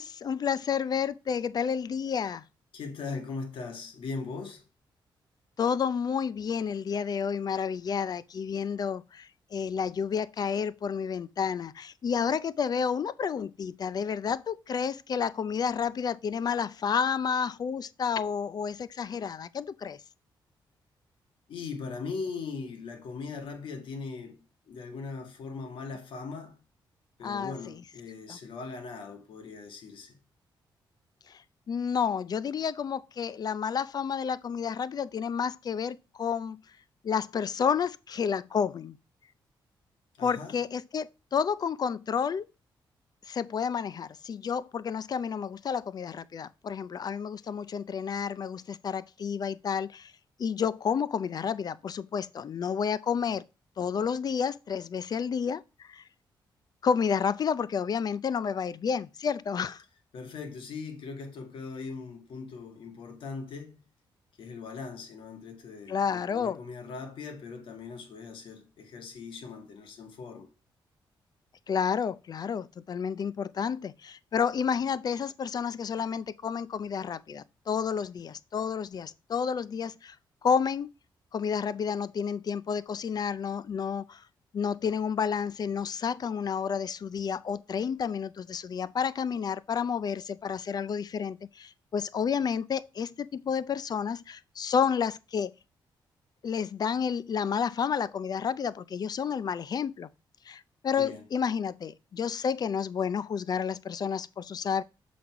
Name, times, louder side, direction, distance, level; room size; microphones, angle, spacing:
voice 1, 0.0-2.4 5.6-20.0 27.2-27.7 28.3-28.4 31.3-31.4 31.7-36.6 37.0-39.0 40.2-42.5 43.3-50.1 50.4-53.4 53.8-56.0 56.8-59.8 65.9-66.6 71.7-80.2 80.4-80.9 81.3-84.2 84.5-95.5 96.4-100.1 100.5-104.8, left 7 dB, 50° left, 0.4 m, -30 dB
voice 2, 2.7-4.7 21.5-24.4 24.7-26.6 27.2-30.2 40.2-40.6 60.1-63.8 64.4-70.5 101.0-101.2, left 4 dB, 75° left, 1.9 m, -40 dB
7.6 x 4.1 x 4.7 m
cardioid pair, 100°, 9 cm